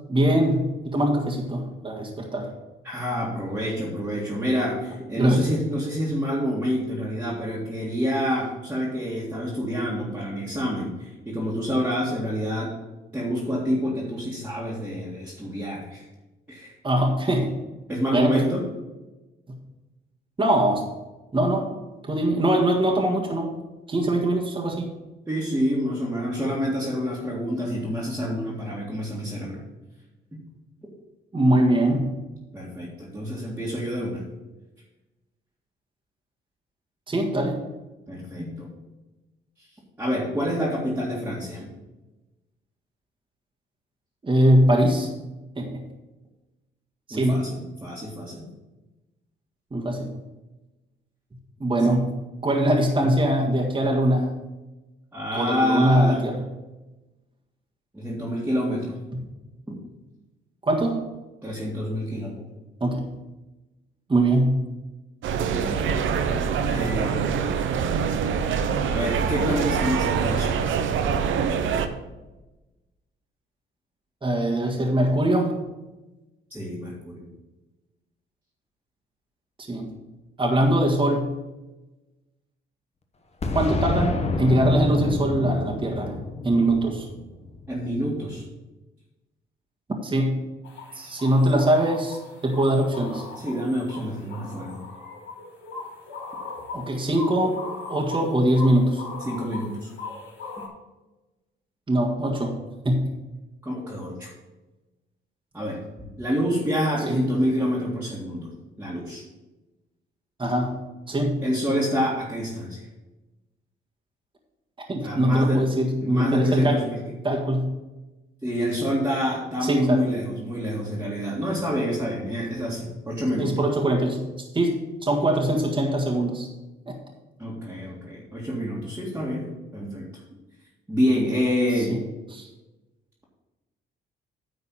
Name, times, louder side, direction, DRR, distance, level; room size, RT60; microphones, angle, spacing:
voice 1, 0.1-2.5 5.2-5.4 16.8-17.5 18.1-18.4 20.4-20.9 21.3-21.7 22.0-23.5 23.9-24.9 31.3-32.1 37.1-37.6 44.2-45.1 45.6-45.8 47.1-47.4 49.7-50.1 51.6-52.1 52.4-54.3 55.3-56.3 60.6-61.0 62.8-63.0 64.1-64.6 74.2-75.6 79.7-79.9 80.4-81.3 83.5-86.2 86.4-87.1 90.0-90.3 90.9-92.2 92.4-93.2 96.7-97.6 97.9-99.0 101.9-102.6 102.8-103.0 107.1-107.3 110.4-110.8 111.1-111.4 114.9-116.8 117.2-117.6 119.6-120.0 123.4-124.2 124.5-126.5 126.9-127.0 131.8-132.0 132.3-132.5, right 1 dB, 25° right, -1 dB, 1.7 m, -22 dB
voice 2, 2.8-12.8 13.1-16.0 16.5-16.7 17.9-18.6 25.3-29.6 32.5-34.2 38.1-38.7 39.6-39.7 40.0-41.7 47.1-48.4 55.1-56.2 57.9-59.0 59.7-59.8 61.4-62.5 65.5-65.8 66.7-67.2 68.9-70.7 76.5-77.2 87.7-88.4 93.4-94.8 99.3-99.9 103.6-104.3 105.5-108.5 108.8-109.2 111.4-112.8 115.0-115.7 116.0-117.0 118.4-123.5 127.4-130.1 130.9-132.0, equal, 10° right, -6 dB, 2.0 m, -27 dB
sound 1, 65.2-71.9, right 6 dB, 75° right, 0.8 m, -24 dB
Boom, 83.4-88.1, left 2 dB, 30° left, 1.1 m, -28 dB
sound 2, 90.6-100.7, left 4 dB, 75° left, 2.9 m, -39 dB
9.8 x 4.0 x 7.4 m, 1.1 s
cardioid pair, 90°, 20 cm